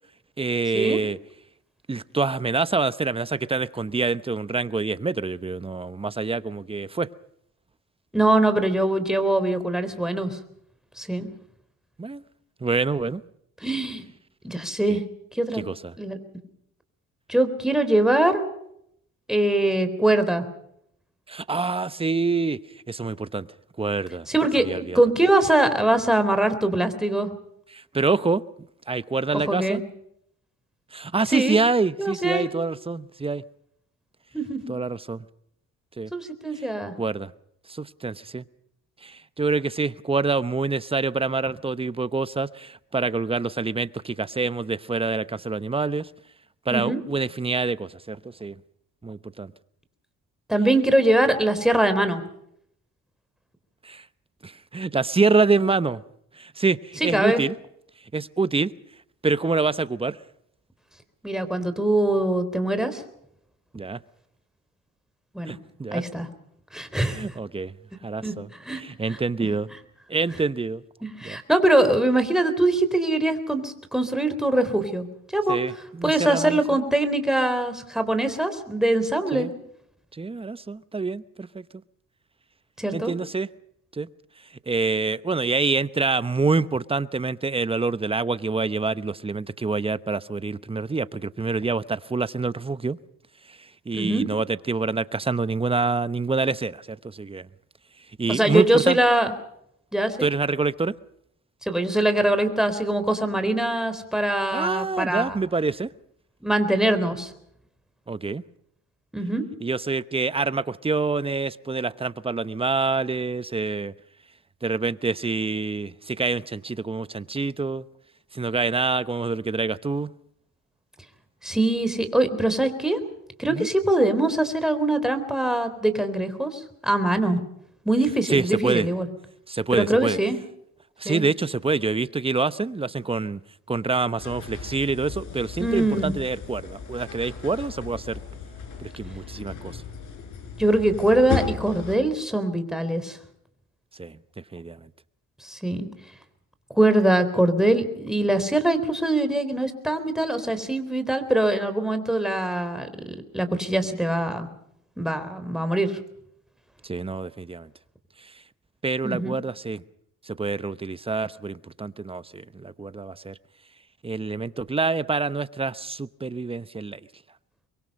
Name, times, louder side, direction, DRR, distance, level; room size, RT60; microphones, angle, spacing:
voice 1, 0.4-1.2 1.9-7.1 12.0-12.2 12.6-13.2 14.9-15.0 15.5-15.9 21.3-23.5 23.8-24.3 24.6-25.0 27.7-28.4 28.9-29.8 30.9-33.4 34.7-35.2 36.0-36.1 36.5-36.7 37.0-37.3 37.7-38.4 39.0-46.1 46.7-48.6 49.0-49.5 53.8-54.1 54.4-56.0 56.3-57.6 58.1-58.7 59.2-60.2 63.7-64.0 65.5-66.0 67.0-67.7 68.0-69.7 70.1-70.8 71.2-71.4 75.5-76.6 79.3-79.5 80.1-81.6 82.9-83.5 83.9-84.1 84.7-93.0 93.5-97.5 98.2-99.0 100.2-100.9 104.5-105.9 108.1-108.4 109.6-113.9 114.6-117.9 118.3-120.1 123.5-123.7 128.2-128.9 129.5-130.2 131.0-133.4 133.7-138.2 138.8-139.8 144.0-144.2 144.5-144.9 156.8-157.7 158.2-158.4 158.8-159.8 160.2-163.4 164.0-167.0, right 4 dB, 20° right, 15 dB, 0.9 m, -26 dB
voice 2, 8.1-10.4 11.0-11.3 13.6-14.0 14.4-15.0 15.3-15.6 16.0-16.2 17.3-18.5 19.3-20.4 24.3-27.3 29.5-29.8 31.3-31.6 32.0-32.5 34.3-34.7 36.1-36.9 46.7-47.0 50.5-52.2 57.0-57.4 61.2-63.0 65.3-65.6 65.9-66.3 66.7-67.2 68.2-68.3 68.6-68.8 69.1-69.2 71.0-75.1 75.3-75.6 76.0-79.5 82.8-83.1 93.9-94.3 98.3-99.3 99.9-100.3 101.6-105.4 106.4-107.3 109.1-109.5 121.4-123.0 123.4-127.4 127.9-129.1 129.7-130.4 131.0-131.2 135.6-136.1 140.6-143.2 145.4-145.9 146.8-154.5 155.0-155.9 159.0-159.4, right 1 dB, ahead, 8 dB, 3.7 m, -22 dB
sound 1, 134.2-142.0, left 6 dB, 75° left, 5.5 m, -35 dB
24.0 x 22.5 x 5.4 m, 0.73 s
cardioid pair, 90°, 30 cm